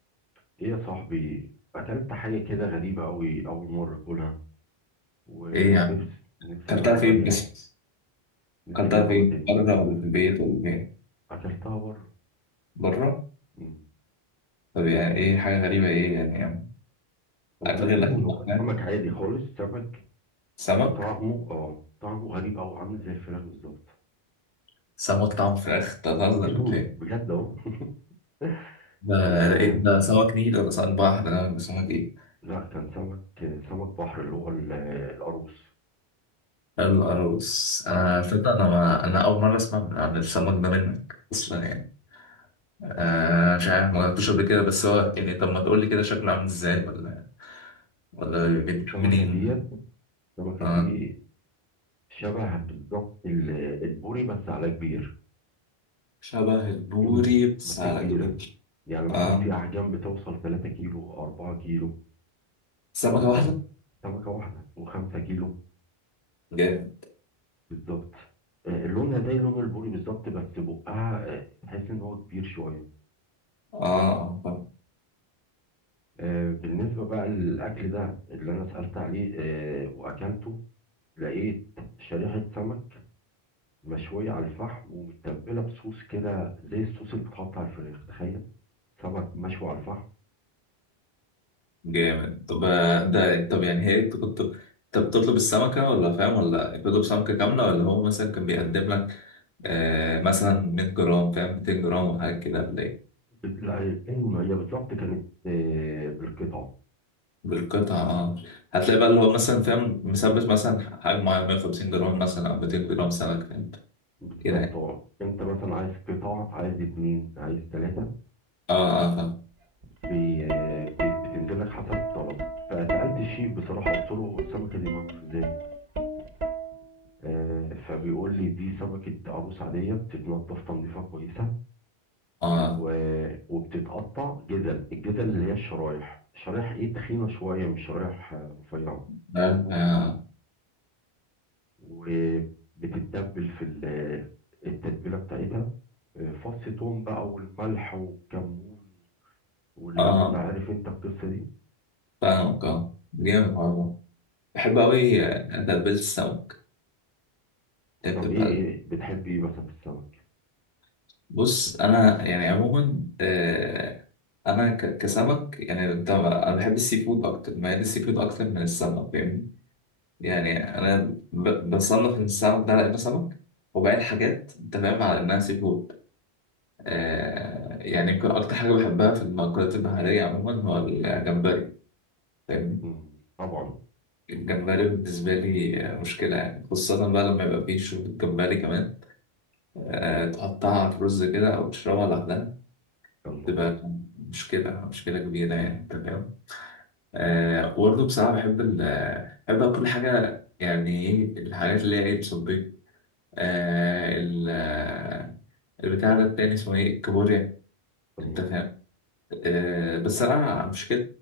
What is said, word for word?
ايه يا صاحبي، اكلت حاجة كده غريبة أوي أول مرة أكلها. ايه يعني؟ ونفسي نفسي اكلتها فين أجربها. بس؟ نفسي اكلتها أجربها فين؟ تاني. بره ولا في البيت ولا فين؟ أكلتها بره. بره. مم. طب يعني ايه حاجه غريبه ايه يعني يعني اكل غير والله الاكل إنه بتاعنا. سمك عادي خالص، سمك. سمك. طعمه اه طعمه غريب أوي، عامل زي الفراخ بالظبط. سمك طعم فراخ، انت بتهزر ولا ايه؟ بجد أهو. ده ايه آه، ده؟ سمك نيل ولا سمك بحر؟ ده سمك ايه؟ لا، كان سمك سمك بحر اللي هو ال- القاروص. القاروص. انا الفكره انا ما... انا اول مره اسمع عن السمك ده منك اصلا يعني. آه مش عارف، ما جربتوش قبل كده، بس هو يعني طب ما تقول لي كده شكله عامل ازاي، ولا ولا بيت- السمكة منين؟ ديت السمكة اه. دي شبه بالظبط ال- البوري بس على كبير. شبه البوري بس بس على كبيرة. كبير. يعني مثلا في اه. أحجام بتوصل ثلاثة كيلو، أربعة كيلو. سمكة واحدة. سمكة واحدة و5 كيلو. جامد. بالظبط. آه، لونها زي لون البوري بالظبط، بس بقها آه، تحس إن هو كبير شوية. اه طب. آه، بالنسبة بقى للأكل ده اللي أنا سألت عليه آه، وأكلته، لقيت شريحة سمك مشوية على الفحم ومتبلة بصوص كده زي الصوص اللي بيتحط على الفراخ، تخيل. سمك مشوي على الفحم. جامد. طب آه، ده طب يعني هي انت كنت انت بتطلب السمكة ولا فاهم، ولا بتطلب سمكة كاملة، ولا هو مثلا كان بيقدم لك آه مثلا مية جرام، فاهم، ميتين جرام وحاجات كده، ولا ايه؟ لا، أيوة، هي بالظبط كانت آه، بالقطعة. بالقطعة اه. هتلاقي بقى اللي هو مثلا فاهم مثبت مثلا حاجة معينة مية وخمسين جرام مثلا أو ميتين جرام سمك، فاهم كده بالظبط، يعني. اه انت مثلا عايز قطع، عايز اتنين، عايز تلاتة. اه اه فاهم. بي... بي- بتنزل لك حسب الطلب. فسألت الشيف بصراحة، قلت له السمكة دي معمولة ازاي. آه فبيقول لي دي سمكة عروس عادية، بتتنضف تنظيفة كويسة. اه. و... وبتتقطع جدل الجدل اللي هي الشرايح شرايح ايه تخينة شوية، مش شرايح آه، رفيعة. آه. آه. وبتتبل في ال- التتبيلة بتاعتها. آه، فص توم بقى والملح والكمون والليمون، آه. عارف انت القصة دي. فاهمك اه، جامد والله. بحب أوي آه، تتبيلة السمك. هي طب ايه بتبقى. ايه بتحب ايه مثلا في السمك؟ بص انا يعني عموما آه، انا ك- كسمك يعني طبعا انا بحب السي فود اكتر، مايل السي فود اكتر من السمك، فاهمني. يعني انا ب- بصنف ان السمك ده على انه سمك، وباقي الحاجات انت فاهم على انها سي فود. آه، يعني يمكن اكتر حاجه بحبها في المأكولات البحريه عموما هو الجمبري، فاهمني. مم. طبعا. الجمبري بالنسبه لي آه، مشكله يعني، خاصه بقى لما يبقى فيه شوربه جمبري كمان. آه، تحطها على الرز كده او تشربها لوحدها، الله. تبقى مشكلة مشكلة كبيرة يعني، أنت فاهم. آه برضه بصراحة بحب ال بحب بقى كل حاجة، يعني إيه الحاجات اللي هي إيه بصدق. آه ال آه، البتاع ده التاني اسمه إيه، الكابوريا. أنت الله. فاهم. آه بس أنا مشكلة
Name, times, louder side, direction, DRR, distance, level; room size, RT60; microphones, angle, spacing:
voice 1, 0.6-1.5 1.7-4.3 5.3-6.0 6.4-7.4 8.7-9.5 11.3-12.1 13.6-13.8 17.6-19.8 20.7-23.7 26.4-27.9 28.4-28.9 29.2-29.8 32.4-35.7 37.9-38.1 48.4-49.6 50.4-51.1 52.1-55.1 57.0-57.3 57.6-58.3 58.9-61.9 63.1-63.5 64.0-65.5 67.7-68.3 68.6-72.8 76.2-80.6 81.2-81.6 82.0-83.0 83.8-88.4 89.0-90.0 103.4-105.2 105.4-106.7 114.2-118.1 120.1-122.3 122.7-125.5 127.2-131.5 132.7-139.0 141.8-142.4 142.8-144.2 144.6-145.7 146.1-148.8 149.8-151.4 158.1-160.0 182.8-183.7 193.2-193.6 208.2-208.5, equal, ahead, -1 dB, 3.3 m, -31 dB
voice 2, 5.5-6.0 6.7-7.4 8.7-10.8 12.8-13.2 14.7-16.7 17.7-18.6 20.6-20.9 25.0-26.9 29.0-32.1 36.8-41.0 41.3-41.8 42.1-42.4 42.8-47.7 48.1-49.5 50.6-50.8 56.2-58.3 59.1-59.6 63.0-63.6 66.5-66.9 73.7-74.6 91.8-94.6 94.9-99.4 99.6-102.9 107.4-113.7 114.4-114.7 118.7-119.4 132.4-132.8 139.3-140.2 150.0-150.4 152.2-153.9 154.5-156.4 158.0-158.6 161.3-164.0 164.5-169.5 170.2-173.3 173.7-175.8 176.9-181.7 182.5-182.8 184.3-188.9 189.8-192.5 193.5-196.8 197.1-202.7 203.4-205.3 205.8-207.5 208.2-208.6 209.3-211.0, left 3 dB, 85° left, 4 dB, 1.8 m, -24 dB
Plucked string instrument, 119.8-127.1 128.1-128.5, right 2 dB, 75° right, 1.4 m, -32 dB
7.1 x 5.5 x 4.4 m, 0.34 s
omnidirectional pair, 1.0 m